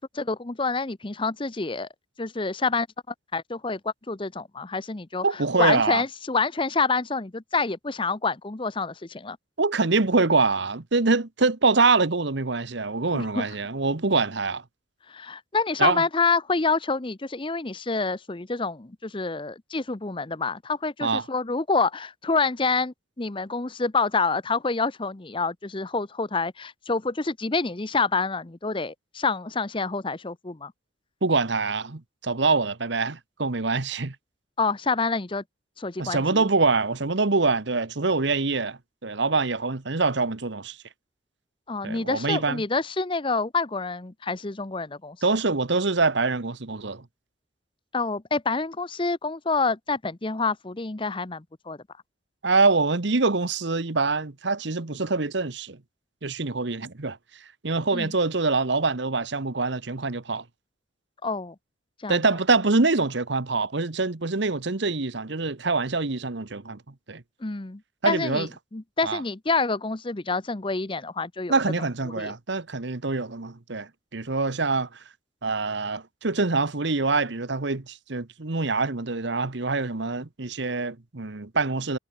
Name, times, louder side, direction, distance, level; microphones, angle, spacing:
voice 1, 0.1-1.9 2.2-9.4 13.1-13.4 15.1-30.7 34.6-35.4 35.8-36.5 41.7-45.2 47.9-51.8 57.9-58.1 61.2-61.5 62.0-62.2 67.4-68.5 68.7-71.6 72.2-72.3, left 4 dB, 25° left, 0.8 m, -27 dB
voice 2, 5.2-6.0 9.6-14.6 15.8-16.0 21.0-21.2 31.2-34.1 36.0-40.8 41.8-42.6 45.2-47.0 52.4-55.8 56.2-57.2 57.6-60.4 62.1-66.8 67.1-67.2 68.0-68.5 69.0-69.2 71.5-75.0 75.4-82.0, right 3 dB, 60° right, 1.1 m, -25 dB
head